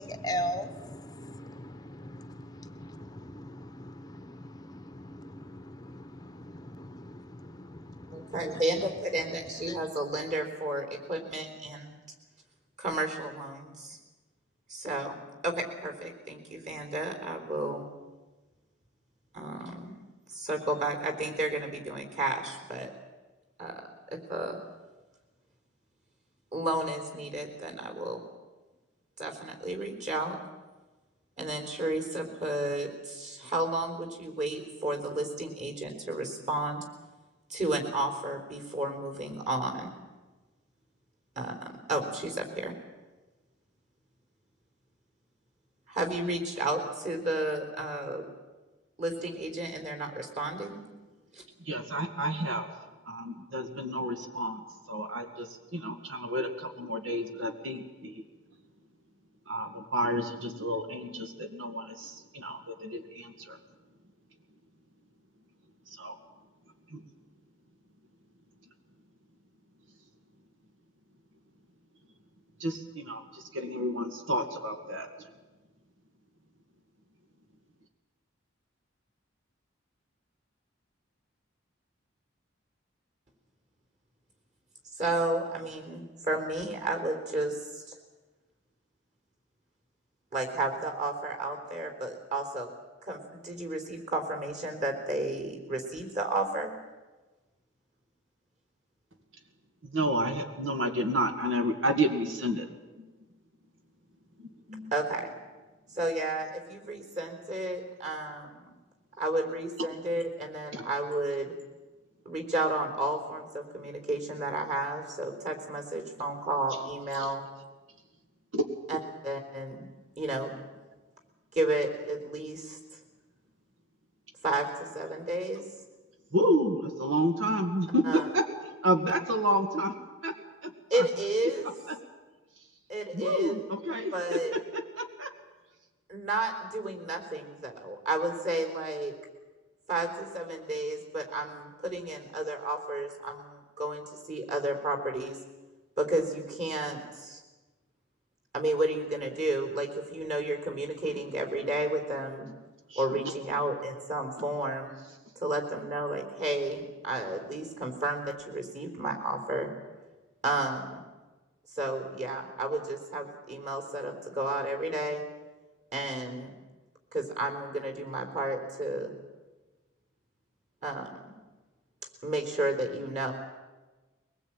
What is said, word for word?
else. Vanda put in that she has a lender for equipment and commercial loans. So, okay, perfect. Thank you, Vanda. I will um, circle back. I think they're going to be doing cash, but uh, if a loan is needed, then I will definitely reach out. And then Teresa put, how long would you wait for the listing agent to respond to an offer before moving on? Um, oh, she's up here. Have you reached out to the uh, listing agent and they're not responding? Yes, I, I have. Um, there's been no response, so I just, you know, trying to wait a couple more days, but I think the uh, the buyers are just a little anxious that no one is, you know, that they didn't answer. So. Just, you know, just getting everyone's thoughts about that. So, I mean, for me, I would just like have the offer out there, but also, conf- did you receive confirmation that they received the offer? No, I have, no, I did not, and I, re- I did resend it. Okay, so yeah, if you've resent it, um, I would resend it, and then I would reach out on all forms of communication that I have, so text message, phone call, email, and then, you know, give it at least five to seven days. Woo, that's a long time. um, Oh, that's a long time. It is. It Woo, is. Okay. But not doing nothing, though. I would say like five to seven days, but I'm putting in other offers. I'm going to see other properties because you can't. I mean, what are you going to do? Like, if you know you're communicating every day with them or reaching out in some form to let them know, like, hey, I at least confirm that you received my offer. Um, so yeah, I would just have emails set up to go out every day, and because I'm gonna do my part to um, make sure that you know.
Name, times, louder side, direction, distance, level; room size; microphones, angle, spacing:
voice 1, 0.0-8.4 9.7-9.8, equal, 20° left, 0.9 m, -40 dB
voice 2, 8.1-12.0 12.8-14.0 14.7-15.2 15.4-17.9 19.3-19.9 20.3-22.9 23.6-24.6 26.5-28.2 29.2-30.4 31.4-36.8 37.5-39.9 41.4-42.7 45.9-48.3 49.0-50.8 51.3-51.4 85.0-87.8 90.3-92.7 93.0-96.7 104.9-105.3 105.9-108.7 109.2-111.5 112.3-117.4 118.9-119.0 119.2-119.9 120.2-120.5 121.5-122.8 124.4-124.7 124.9-125.6 128.0-128.3 130.9-131.7 132.9-133.5 134.1-134.6 136.1-139.1 139.9-145.4 146.0-147.4 148.5-152.5 153.0-154.9 155.4-159.7 160.4-160.9 161.8-165.2 165.9-166.5 167.1-169.1 170.8-171.2 172.2-173.3, right 1 dB, 35° right, 3.9 m, -32 dB
voice 3, 51.6-52.7 53.1-54.6 54.9-58.3 59.5-63.6 66.0-66.2 66.9-67.0 72.6-75.1 99.8-102.7 103.0-103.1 104.4-104.9 110.7-110.9 117.1-117.3 118.5-118.7 126.3-128.5 128.8-129.9 130.2-130.3 130.6-131.1 131.4-131.5 131.9-132.0 133.1-135.3 152.9-153.3, equal, 80° right, 2.1 m, -30 dB
22.5 x 20.0 x 8.9 m
head